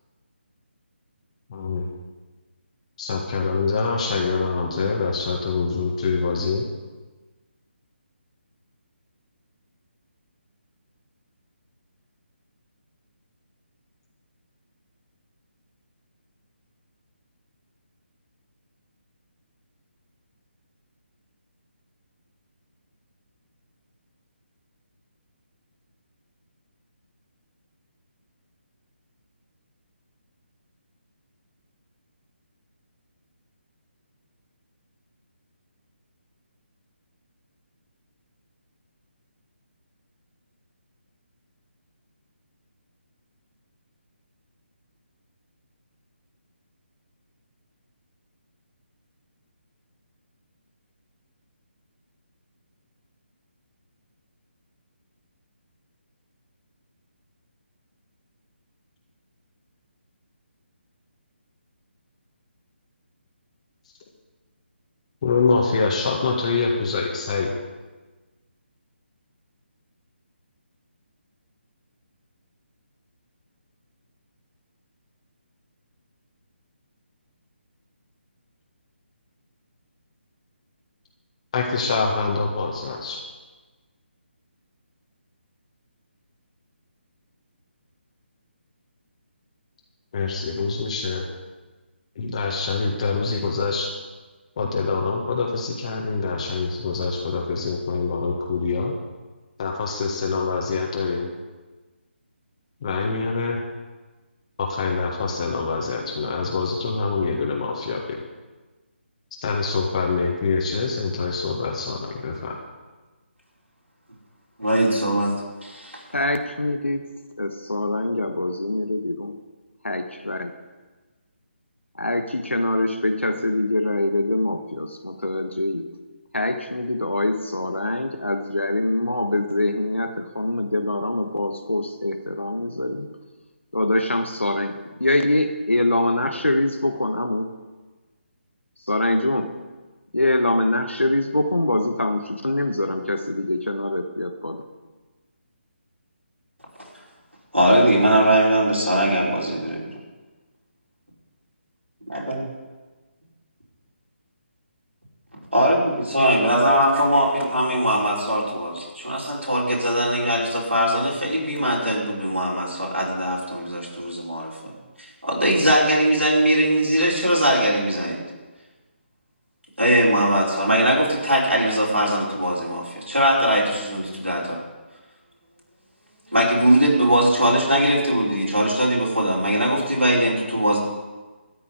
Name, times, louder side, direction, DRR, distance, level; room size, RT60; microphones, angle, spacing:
voice 1, 1.5-1.9 3.0-6.6 65.2-67.5 81.5-83.2 90.1-91.2 92.1-93.9 94.6-98.9 99.6-101.3 102.8-103.6 104.6-108.0 109.4-112.6, left 4 dB, 35° left, -1 dB, 1.7 m, -25 dB
voice 2, 114.6-115.3 115.6-116.0 147.5-149.8 152.1-152.5 155.5-164.7 165.2-168.2 169.8-174.6 176.3-180.8, equal, 90° right, -4 dB, 4.9 m, -20 dB
voice 3, 116.1-117.0 117.4-119.4 119.8-120.5 122.0-125.9 126.3-133.1 133.7-137.5 138.9-139.6 140.1-144.6, left 1 dB, 80° left, 6 dB, 1.2 m, -24 dB
13.0 x 6.0 x 9.7 m, 1.3 s
figure-of-eight pair, 145°, 6 cm